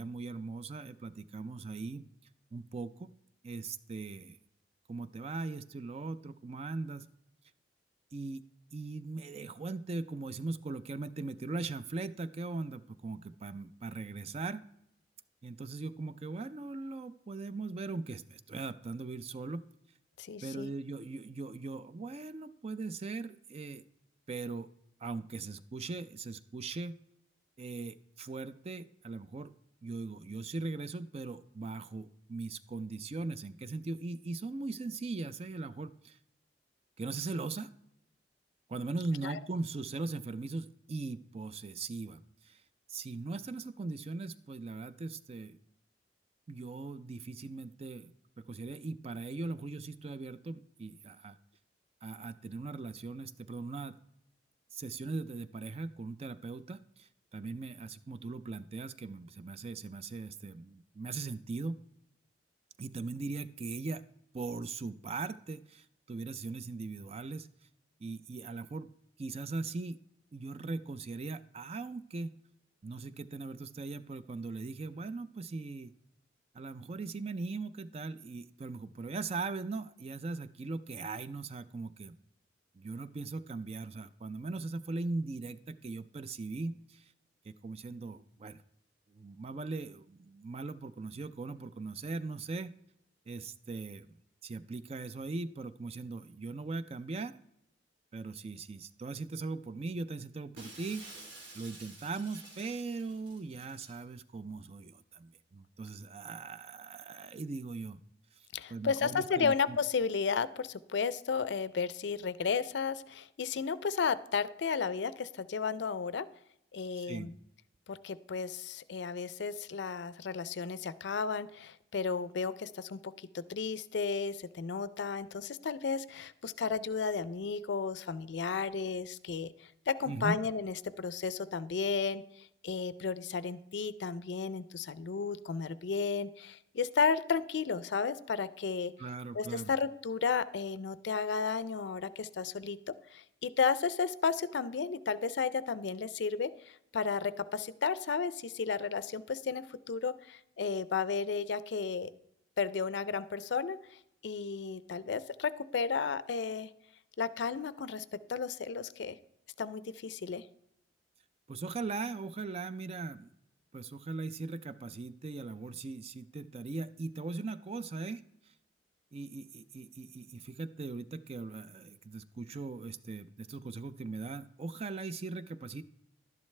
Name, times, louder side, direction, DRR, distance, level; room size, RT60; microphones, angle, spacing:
voice 1, 0.0-2.1 2.5-3.1 3.4-4.4 4.9-7.1 8.1-8.4 8.7-14.7 15.4-19.6 20.4-23.8 24.3-24.7 25.0-27.0 27.6-29.6 29.8-36.2 37.0-37.7 38.7-42.6 42.9-45.6 46.5-51.4 52.0-54.0 54.7-61.8 62.8-64.0 64.3-67.5 68.0-68.9 69.2-70.0 70.3-72.3 72.8-75.9 76.5-82.2 82.7-87.1 87.4-88.6 89.1-92.7 93.3-94.2 94.4-97.4 98.1-101.1 101.5-108.0 108.3-109.8 116.9-117.3 130.1-130.4 139.0-139.7 161.5-163.3 163.7-168.5 169.1-175.8, right 3 dB, 35° right, 14 dB, 0.4 m, -40 dB
voice 2, 20.2-20.7 39.2-39.4 108.5-116.3 116.7-117.3 117.9-138.9 139.3-152.1 152.6-154.0 154.2-156.7 157.2-159.2 159.6-160.4, left 5 dB, 70° left, 16 dB, 0.4 m, -33 dB
Shatter, 100.6-104.0, right 2 dB, 80° right, 2.8 m, -51 dB
11.5 x 10.5 x 3.2 m, 0.78 s
head